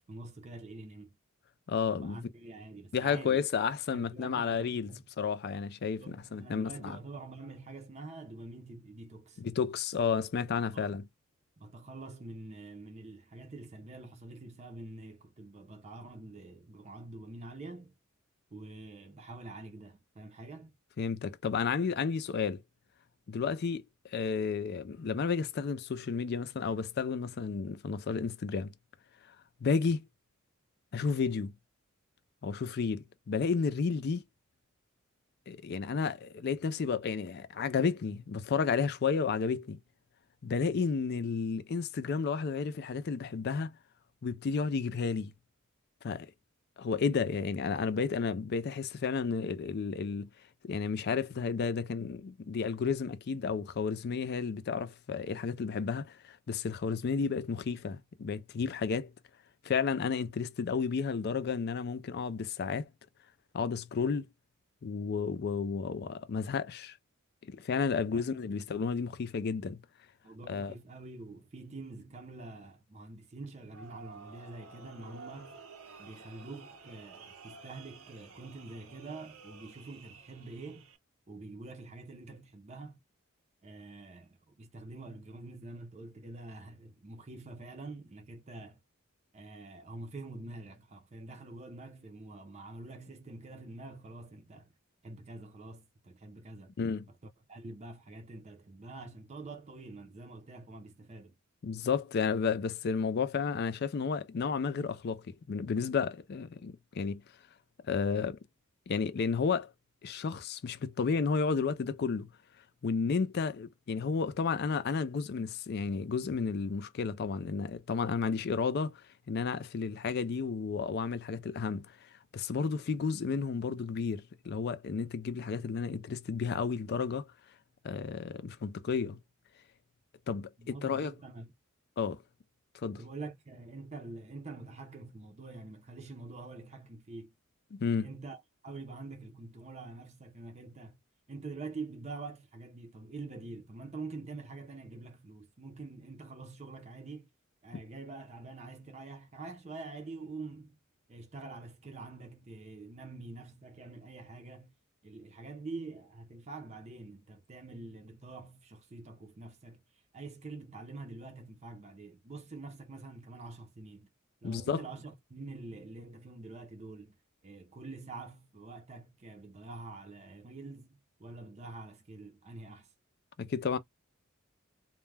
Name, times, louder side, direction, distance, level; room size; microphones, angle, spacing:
voice 1, 0.1-1.2 1.9-3.5 3.9-5.0 6.0-9.4 10.7-10.9 11.6-17.9 18.5-20.8 40.6-40.8 68.0-68.6 70.2-75.6 76.0-80.9 81.3-83.0 83.6-88.8 89.3-94.7 95.0-96.7 97.1-97.2 97.5-101.4 130.6-131.5 132.9-137.3 138.0-141.0 141.3-147.3 147.6-150.8 151.1-154.7 155.0-164.1 164.4-167.2 167.4-172.9, right 3 dB, 30° right, 0.6 m, -46 dB
voice 2, 1.7-2.2 2.9-7.0 9.4-11.1 21.0-22.6 23.3-23.8 24.1-28.7 29.6-30.1 30.9-31.5 32.4-34.2 35.5-39.8 40.4-43.7 44.2-45.3 46.0-46.3 46.8-50.3 50.6-59.1 59.6-62.9 63.5-64.3 64.8-67.0 67.4-69.8 70.5-70.7 96.8-97.0 101.6-107.2 107.9-108.4 108.9-109.7 110.0-112.3 112.8-119.0 119.3-122.0 122.3-127.3 127.8-129.2 130.3-131.1 132.0-132.2 132.8-133.0 137.7-138.1 164.4-164.8 173.4-173.8, left 5 dB, 50° left, 0.4 m, -32 dB
sound 1, 73.7-81.0, right 4 dB, 90° right, 0.9 m, -52 dB
2.3 x 2.1 x 3.2 m
head